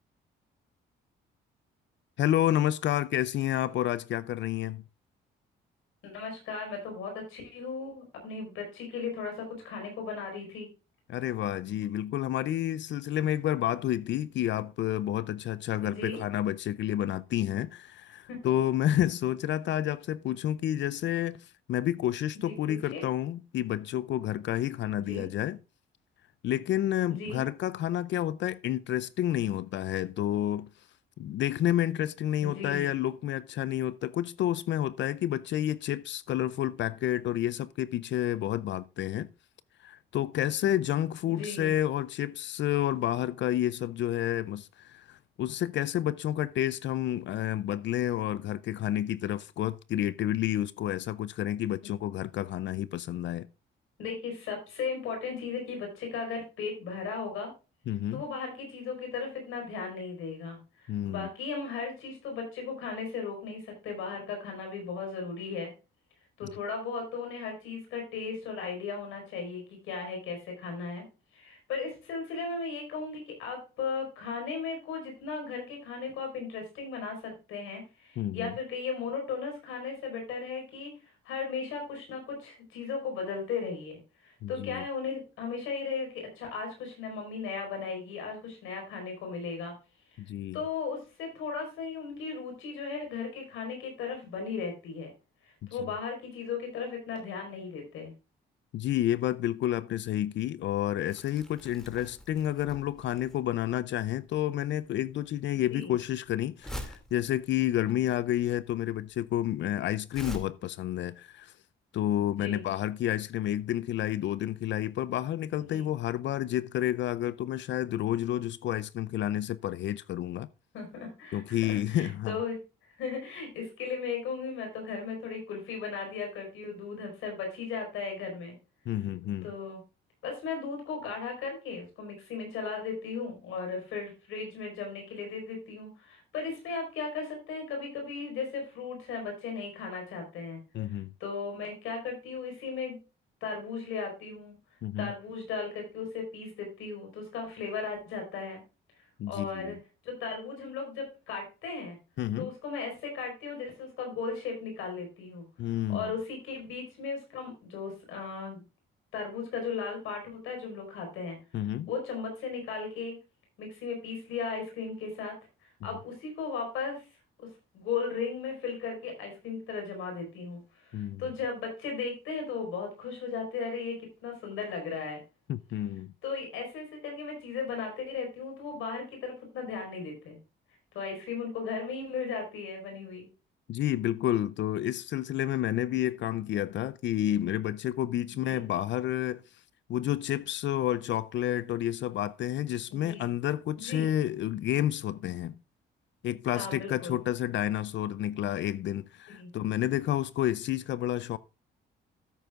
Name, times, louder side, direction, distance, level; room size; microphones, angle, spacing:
voice 1, 2.2-4.8 11.1-25.6 26.4-30.9 31.2-39.3 39.8-53.5 57.9-58.2 60.9-61.3 78.2-78.5 84.4-84.8 90.2-90.6 95.6-95.9 98.7-111.5 111.9-120.5 121.3-122.4 128.9-129.5 140.7-141.1 144.8-145.1 149.2-149.8 152.2-152.5 155.6-156.1 161.5-161.9 170.9-171.2 175.5-176.1 183.7-189.4 189.9-195.5 196.2-201.4, left 12 dB, 65° left, 0.4 m, -30 dB
voice 2, 6.0-10.7 15.8-16.2 18.3-18.4 22.5-23.0 25.0-25.3 27.1-27.4 32.4-32.8 41.3-41.7 51.8-52.0 54.0-57.5 58.1-65.7 66.4-71.0 71.3-89.7 90.1-90.2 90.5-95.1 95.4-98.1 105.7-105.9 112.4-112.6 115.7-115.9 120.7-122.6 123.0-128.6 129.4-129.8 130.2-140.6 140.8-143.0 143.4-144.6 145.0-148.6 149.3-149.8 150.0-152.0 152.4-155.4 155.9-158.6 159.1-161.4 161.9-163.2 163.6-165.4 165.6-167.1 167.4-175.2 176.2-180.4 180.9-183.3 188.4-188.6 192.9-193.3 193.8-194.1 196.5-197.2 199.3-199.5, left 5 dB, 90° left, 4.7 m, -36 dB
Crumpling crinkling, 101.1-110.4, equal, ahead, 2.3 m, -45 dB
13.5 x 7.9 x 2.4 m
cardioid pair, 90°, 20 cm